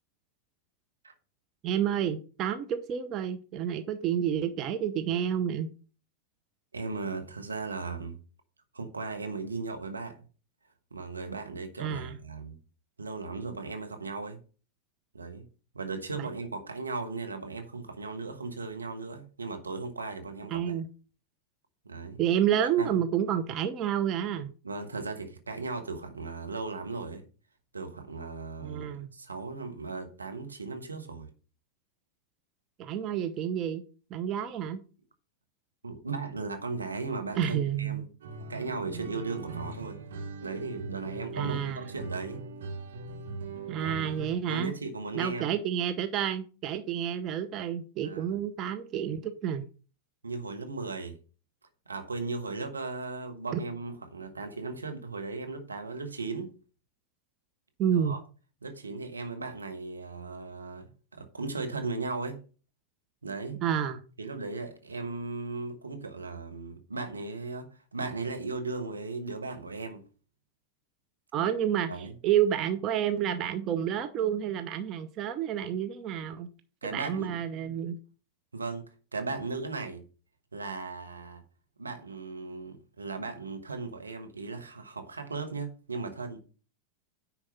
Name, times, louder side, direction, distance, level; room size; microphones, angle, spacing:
voice 1, 1.6-5.7 11.8-12.2 16.2-16.3 20.5-20.8 22.2-24.5 28.6-29.1 32.8-33.8 34.1-34.8 37.4-38.0 41.3-41.8 43.7-44.7 45.1-49.6 53.5-53.6 57.8-58.1 63.6-64.0 71.3-71.9 72.2-76.5 76.8-78.0, right 9 dB, 35° right, 0.8 m, -29 dB
voice 2, 6.7-8.2 8.7-10.2 10.9-12.6 13.0-14.4 15.1-15.5 15.7-20.8 21.8-22.2 22.8-22.9 24.6-27.2 27.7-31.3 35.8-38.1 38.5-40.0 40.4-42.4 43.8-44.1 44.5-45.5 48.0-48.4 50.2-51.2 51.9-56.5 57.9-58.2 58.6-62.4 63.2-63.6 64.2-70.0 71.9-72.1 76.8-77.7 78.5-80.0 80.5-81.4 81.8-86.4, right 3 dB, 80° right, 1.5 m, -37 dB
sound 1, 38.2-44.3, right 4 dB, 60° right, 1.6 m, -40 dB
9.8 x 4.6 x 5.6 m
figure-of-eight pair, 90°, 0 cm